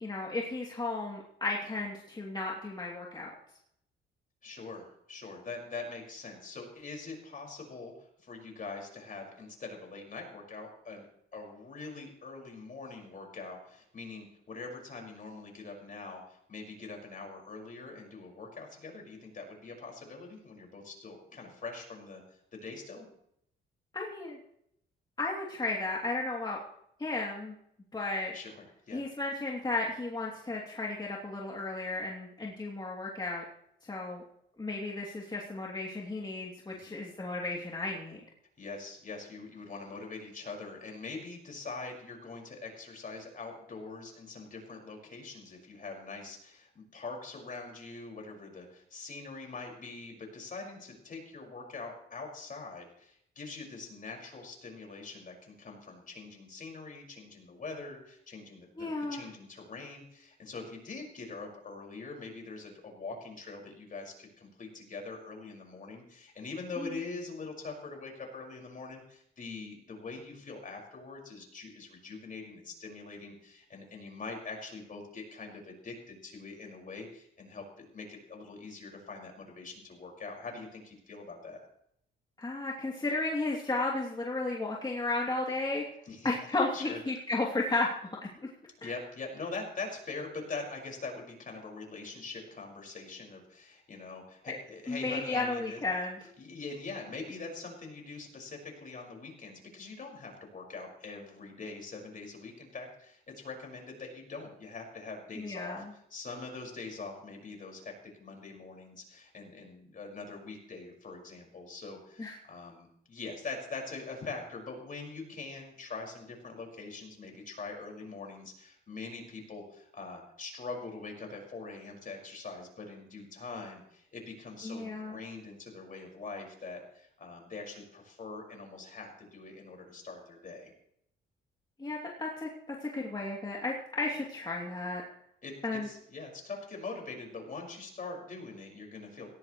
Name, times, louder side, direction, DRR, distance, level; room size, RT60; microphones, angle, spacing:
voice 1, 0.0-3.3 23.9-24.4 25.2-26.6 27.0-27.5 27.9-28.3 28.9-33.4 33.9-34.2 34.6-38.2 58.8-59.2 66.8-66.9 82.4-85.9 86.2-87.9 88.4-88.5 88.8-88.9 94.9-96.2 105.4-105.9 112.2-112.3 124.6-125.2 131.8-132.5 132.8-135.0 135.6-135.9, left 2 dB, 20° left, -3 dB, 2.9 m, -34 dB
voice 2, 4.4-11.1 11.3-22.2 22.5-23.0 28.3-29.0 36.7-37.0 38.6-81.6 86.1-86.3 86.7-87.0 88.8-95.8 96.4-130.7 135.4-135.5 135.8-139.3, left 3 dB, 40° left, 1 dB, 5.5 m, -43 dB
17.5 x 17.0 x 3.2 m, 0.73 s
cardioid pair, 90°, 20 cm